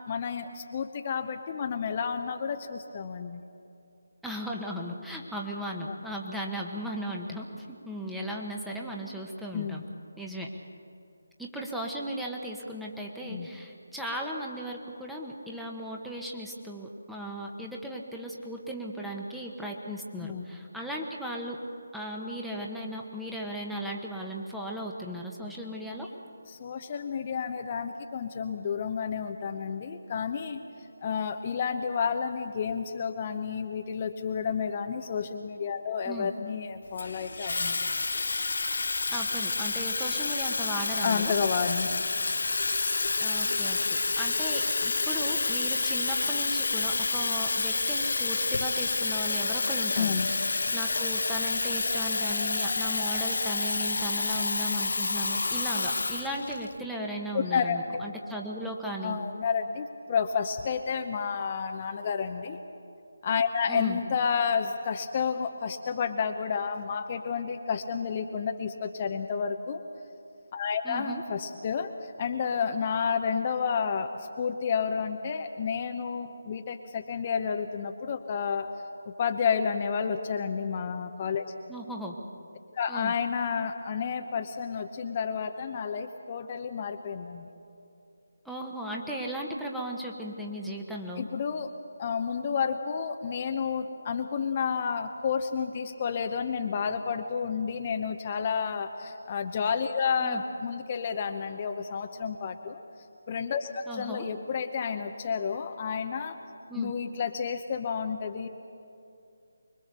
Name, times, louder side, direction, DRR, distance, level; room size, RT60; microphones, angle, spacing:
voice 1, 0.1-3.4 5.9-6.0 9.5-9.8 13.3-13.5 20.2-20.4 26.5-30.6 31.0-37.9 41.0-42.0 50.0-50.3 57.3-58.0 59.0-62.6 63.2-69.8 70.5-78.7 79.0-81.5 82.8-87.5 91.2-91.7 92.0-102.8 103.3-106.4 106.8-108.5, left 6 dB, 30° left, 6 dB, 1.0 m, -30 dB
voice 2, 4.2-9.8 10.2-10.5 11.4-21.6 21.9-26.1 36.0-36.3 39.1-41.3 43.2-43.8 44.2-50.1 50.5-59.2 63.7-64.0 70.8-71.2 81.7-82.1 82.9-83.1 88.4-91.2 100.2-100.4 103.9-104.2 106.7-106.9, equal, ahead, -2 dB, 1.4 m, -36 dB
Water tap faucet / Fill (with liquid), 37.0-56.7, left 3 dB, 60° left, 1.1 m, -29 dB
25.0 x 22.0 x 6.9 m, 2.5 s
figure-of-eight pair, 155°, 0 cm